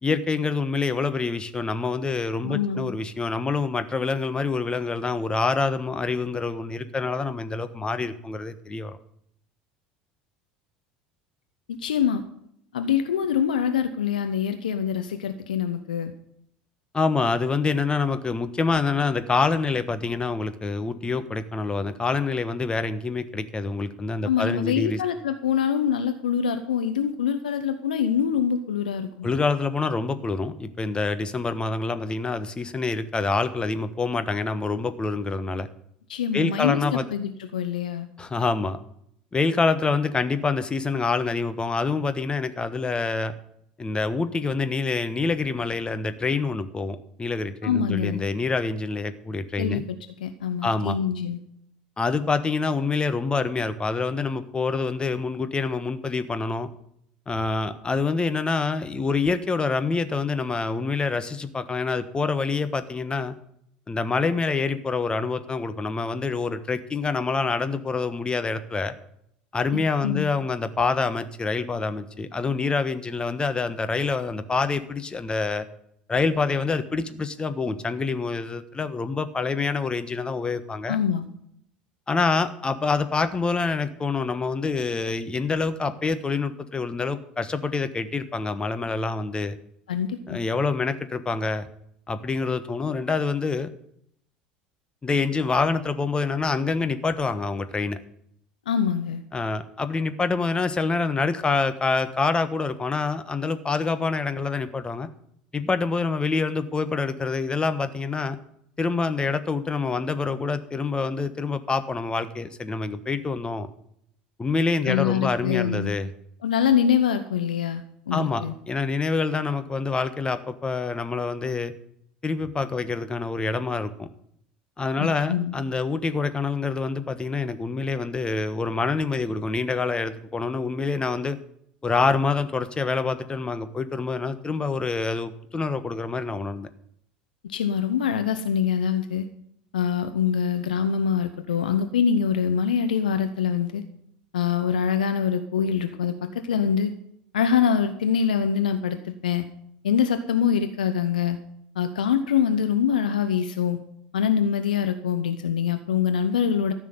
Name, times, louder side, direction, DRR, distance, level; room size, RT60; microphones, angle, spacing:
voice 1, 0.0-9.0 16.9-25.0 29.2-35.7 36.3-37.1 38.2-38.8 39.3-43.3 43.8-49.8 50.6-51.0 52.0-56.7 57.3-63.3 63.9-68.9 69.5-75.7 76.1-81.0 82.1-89.6 90.3-91.7 92.1-93.7 95.0-98.0 99.3-105.1 105.5-108.4 108.8-113.7 114.4-116.1 118.1-121.7 122.2-124.1 124.8-131.4 131.8-136.7, left 4 dB, 20° left, 10 dB, 1.2 m, -26 dB
voice 2, 2.4-2.9 11.7-12.2 12.7-16.1 24.2-29.3 36.1-38.1 47.6-48.2 49.6-49.8 50.2-51.4 70.0-70.3 80.9-81.3 89.9-90.4 98.7-99.2 114.9-115.9 116.4-118.5 125.0-125.5 137.5-139.3 139.7-143.8 144.3-146.9 147.3-149.5 149.8-151.4 151.8-153.8 154.1-156.7, left 8 dB, 75° left, 9 dB, 0.8 m, -24 dB
14.0 x 6.2 x 9.4 m, 0.71 s
figure-of-eight pair, 70°, 5 cm